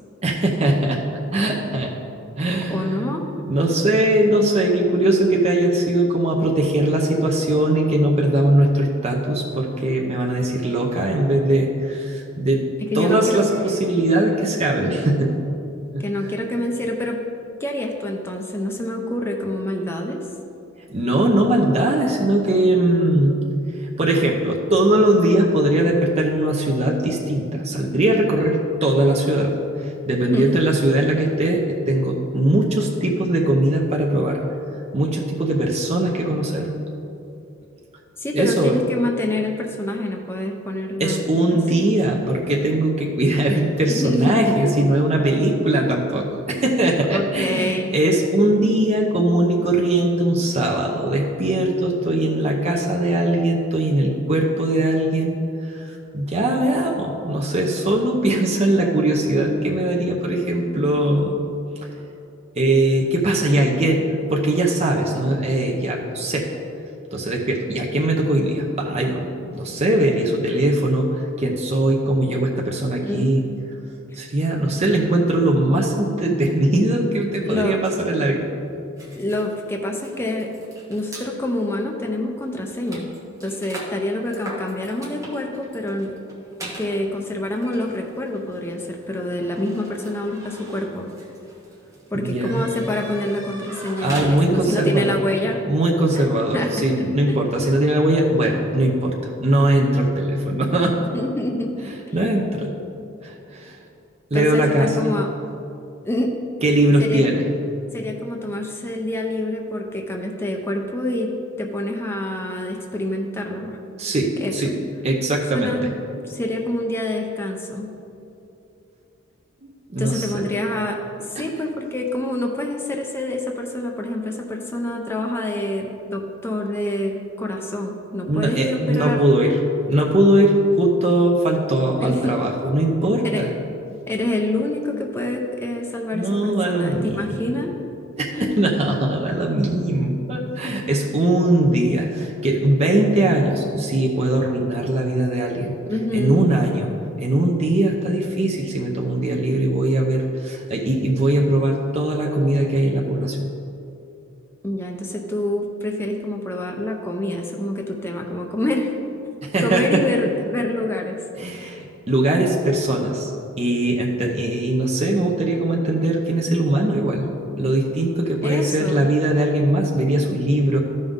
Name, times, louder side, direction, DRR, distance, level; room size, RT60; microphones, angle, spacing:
voice 1, 0.2-1.0 1.3-1.9 2.4-3.1 3.4-12.6 12.9-15.3 15.9-16.0 20.9-23.4 23.8-29.5 29.8-34.4 34.9-36.7 38.3-38.8 41.0-55.4 55.6-55.9 56.1-61.3 62.5-66.5 67.1-73.4 74.1-78.5 92.1-92.6 94.0-95.2 95.7-99.1 99.4-101.0 102.1-102.7 103.2-103.8 104.3-105.0 106.6-107.4 114.0-114.7 115.0-115.7 119.9-120.3 128.3-129.5 129.9-133.5 136.1-137.4 138.2-145.7 146.1-146.9 147.2-153.5 159.4-160.0 161.4-163.3 163.6-167.3 167.6-170.8, right 1 dB, 30° right, -1 dB, 0.8 m, -20 dB
voice 2, 2.7-3.2 12.8-13.8 16.0-17.2 17.6-20.2 30.3-30.5 38.2-41.2 41.5-41.6 43.9-44.5 47.1-47.9 73.0-73.3 74.1-74.2 77.4-77.8 79.2-80.5 80.9-83.1 83.4-86.1 86.8-91.1 92.1-95.6 96.1-96.3 96.5-96.8 97.3-97.4 101.1-101.7 102.1-102.2 104.3-105.3 106.0-106.3 107.0-107.2 107.9-113.8 114.4-114.7 115.5-115.9 116.2-117.9 120.0-129.2 132.0-132.5 133.2-133.5 134.1-137.8 138.3-138.7 145.9-146.4 154.6-158.9 159.6-161.2 168.4-169.1, left 1 dB, 10° left, 1 dB, 0.6 m, -26 dB
sound 1, 79.0-81.3 82.0-82.2 82.4-94.9, right 1 dB, 15° right, 1.4 m, -39 dB
13.5 x 5.4 x 3.7 m, 2.7 s
head